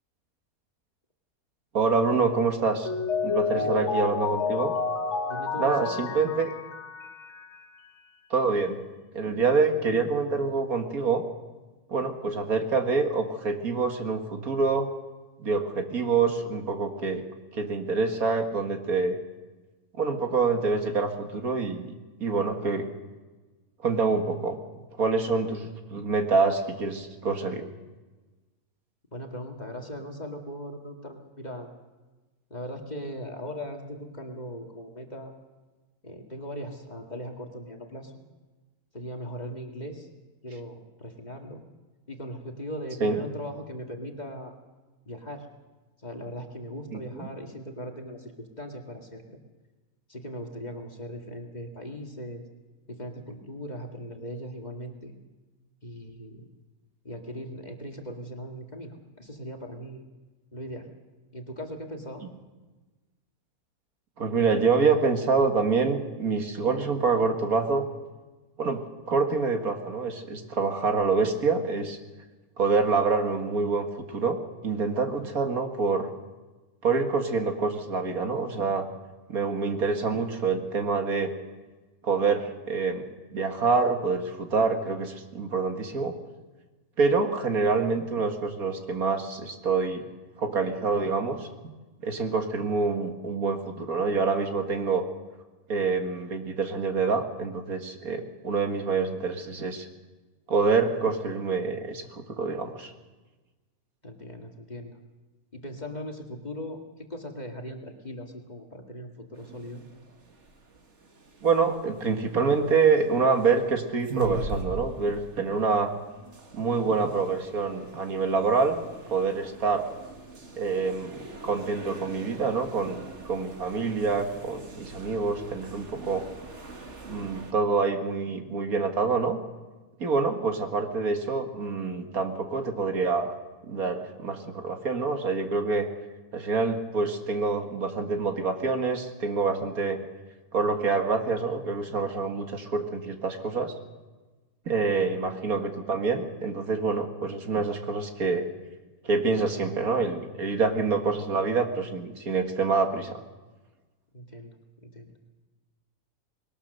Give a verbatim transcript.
Hola Bruno, ¿cómo estás? Un placer estar aquí hablando contigo. Bien, ¿y tú, Nada, José? simplemente todo bien. El día de hoy quería comentar un poco contigo, bueno, pues acerca de objetivos en un futuro, de objetivos, un poco que, que te interesa, dónde te, bueno, un poco dónde te ves de cara a futuro y, y bueno, que cuéntame un poco, ¿cuáles son tus, tus metas que quieres conseguir? Buena pregunta. Gracias, Gonzalo, por preguntarme. Mira, la verdad es que ahora estoy buscando como meta, eh, tengo varias, a- tales a corto y mediano plazo. Sería mejorar mi inglés, quiero refinarlo, y con el objetivo de tener Sí. un trabajo que me permita viajar. O sea, la verdad es que me gusta Ujú. viajar y siento que ahora tengo las circunstancias para hacerlo. Así que me gustaría conocer diferentes países, diferentes culturas, aprender de ellas igualmente. y, y adquirir experiencia profesional en el camino. Eso sería para mí lo ideal. ¿Y en tu caso qué has pensado? Pues mira, yo había pensado también, mis goles son para corto plazo. Bueno, corto y medio plazo, ¿no? Es, es trabajar a lo bestia, es poder labrarme un muy buen futuro, intentar luchar, ¿no? Por, por ir consiguiendo cosas en la vida, ¿no? O sea, me, me interesa mucho el tema de poder eh, viajar, poder disfrutar, creo que eso es importantísimo, pero generalmente una de las cosas en las que más estoy focalizado, digamos, es en construirme un, un buen futuro, ¿no? Yo ahora mismo tengo eh, veintitrés años de edad, entonces eh, uno de mis mayores intereses es poder construirme ese futuro, digamos. Te entiendo, te entiendo. Y pensando en ese futuro, ¿qué cosas te dejarían tranquilo así como para tener un futuro sólido? Bueno, eh, principalmente una, ver que estoy progresando, ¿no? Ver, tener una muy buena progresión a nivel laboral, poder estar eh, contento con mi vida, ¿no? Con, con mi familia, con mis amigos, tener un poco mm, todo ahí muy, muy bien atado, ¿no? Y bueno, pues aparte de eso, mm, tampoco te podría dar más información, ¿no? O sea, yo creo que al final, pues tengo bastantes motivaciones, tengo bastante por lo que dar gracias, ¿no? Creo que es una persona con mucha suerte en ciertas cosas. Eh, imagino que tú también. Entonces, bueno, pues es una de esas cosas que, que piensas siempre, ¿no? El, el ir haciendo cosas en la vida, pero sin, sin extremada prisa. Entiendo, entiendo.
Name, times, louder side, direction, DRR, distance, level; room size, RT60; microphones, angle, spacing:
voice 1, 1.7-2.9 3.2-4.7 5.6-6.5 8.3-8.8 9.1-11.2 11.9-14.9 15.4-17.2 17.5-19.2 20.0-21.9 22.2-22.9 23.8-24.6 25.0-27.7 43.0-43.2 46.9-47.3 64.2-67.9 68.6-68.8 69.1-72.0 72.6-76.1 76.8-78.9 79.3-81.3 82.0-86.2 87.0-90.1 90.4-91.5 92.0-95.1 95.7-99.9 100.5-102.9 111.4-115.9 116.5-119.9 120.6-126.2 127.1-129.4 130.0-133.3 133.6-135.9 136.3-140.0 140.5-143.7 144.7-148.5 149.0-153.2, right 4 dB, 70° right, 5 dB, 2.2 m, -26 dB
Mallet percussion, 2.6-7.6, left 5 dB, 50° left, 1.2 m, -30 dB
voice 2, 5.2-6.1 29.1-31.7 32.5-35.3 36.0-38.2 38.9-40.1 40.4-41.6 42.1-44.5 45.1-45.5 46.0-49.4 50.1-52.4 52.9-55.1 55.8-56.5 57.0-60.0 60.5-60.9 61.3-62.3 104.0-105.0 105.5-109.8 154.1-154.6 154.8-155.1, equal, 30° left, 2 dB, 2.2 m, -39 dB
sound 1, 109.3-127.5, right 3 dB, 50° right, 2.1 m, -42 dB
21.0 x 19.0 x 6.7 m, 1.2 s
omnidirectional pair, 1.6 m